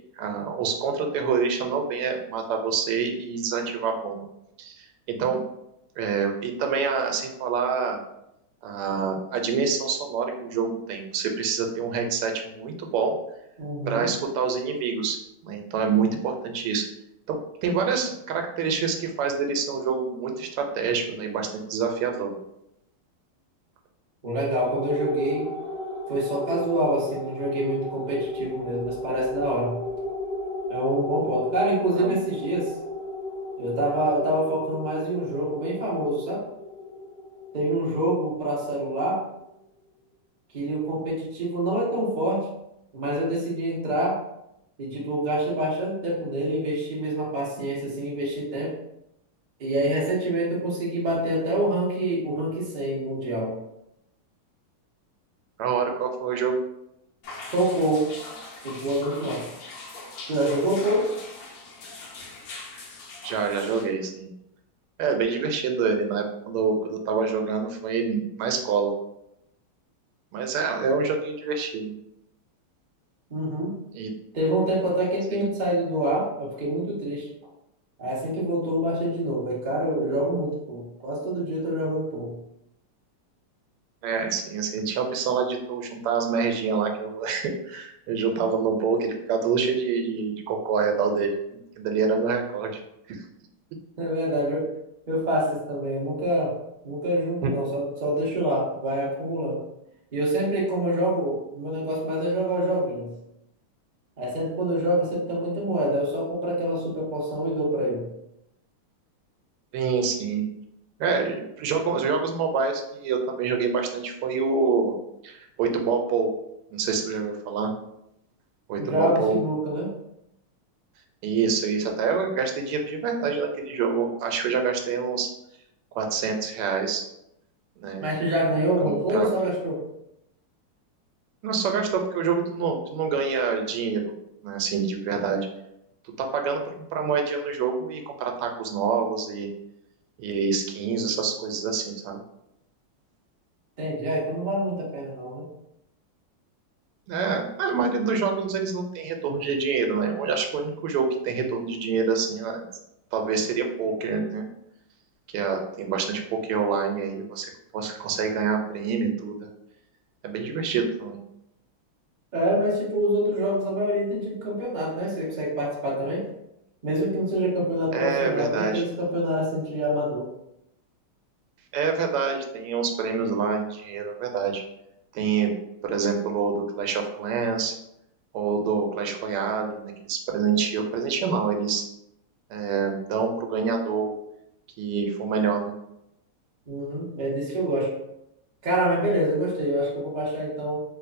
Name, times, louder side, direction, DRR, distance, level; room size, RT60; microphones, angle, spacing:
voice 1, 0.2-4.3 4.6-5.4 6.0-8.0 8.6-13.1 13.9-15.2 15.4-16.8 17.3-22.3 31.9-32.1 55.6-56.6 63.2-64.3 65.0-68.9 70.3-71.9 73.9-74.1 75.3-75.5 84.0-91.3 91.8-92.8 93.1-93.2 97.4-97.5 109.7-110.4 111.0-114.9 115.2-116.3 116.7-117.7 118.7-119.4 121.2-125.3 125.9-127.0 127.8-128.1 128.8-129.3 131.4-134.1 134.4-135.4 136.2-139.5 140.2-142.2 147.1-152.6 153.1-154.5 155.3-159.5 160.2-161.2 167.9-168.8 171.7-174.6 175.1-175.5 175.8-177.7 178.3-181.8 182.5-184.1 184.8-185.7, right 5 dB, 90° right, 3 dB, 1.5 m, -26 dB
voice 2, 13.6-14.1 24.2-25.5 26.1-29.8 30.7-32.7 33.6-36.4 37.5-39.3 40.5-42.5 42.9-44.2 44.8-48.7 49.6-53.6 57.5-58.1 58.6-59.5 60.3-61.1 73.3-73.8 74.3-77.3 78.0-82.4 94.0-94.7 95.1-96.6 96.8-99.6 100.1-103.1 104.2-108.1 118.7-120.0 128.0-129.8 143.8-145.5 162.3-166.2 166.8-170.3 186.7-187.9 188.6-190.8, right 1 dB, 65° right, -5 dB, 0.4 m, -26 dB
sound 1, 24.6-39.3, left 1 dB, 60° left, 1.4 m, -34 dB
sound 2, 57.2-63.8, left 3 dB, 85° left, 1.7 m, -41 dB
3.3 x 3.1 x 2.5 m, 0.82 s
omnidirectional pair, 2.4 m